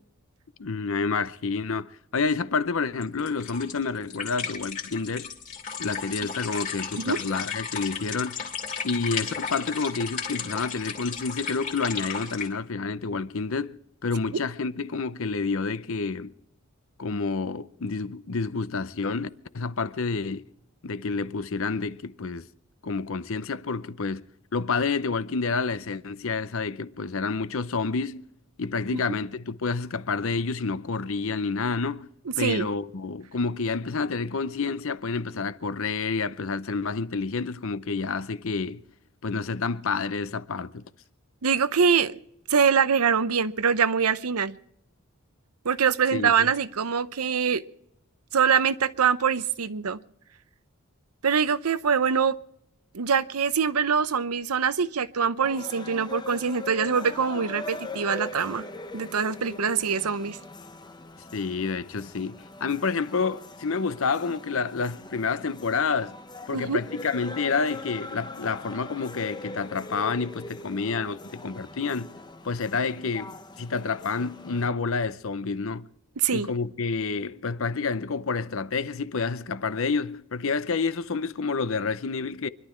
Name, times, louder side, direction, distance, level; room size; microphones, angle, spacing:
voice 1, 0.6-5.3 5.8-8.5 8.8-16.3 17.0-19.3 19.5-20.4 20.8-22.5 22.8-24.3 24.5-28.2 28.6-32.1 32.4-38.8 39.2-40.8 46.1-46.5 61.3-66.1 66.5-72.1 72.4-75.9 76.3-82.5, left 4 dB, 65° left, 0.7 m, -29 dB
sound 1, 3.0-12.5, left 6 dB, 35° left, 2.5 m, -34 dB
voice 2, 41.4-42.2 42.5-44.6 45.6-47.6 48.3-50.0 51.2-52.4 52.9-58.7 58.9-60.4 66.5-66.8 76.2-76.5, right 6 dB, 90° right, 0.7 m, -24 dB
jamaican singing in subway recorded far away, 55.4-74.7, left 2 dB, 20° left, 0.7 m, -41 dB
24.5 x 12.0 x 4.4 m
head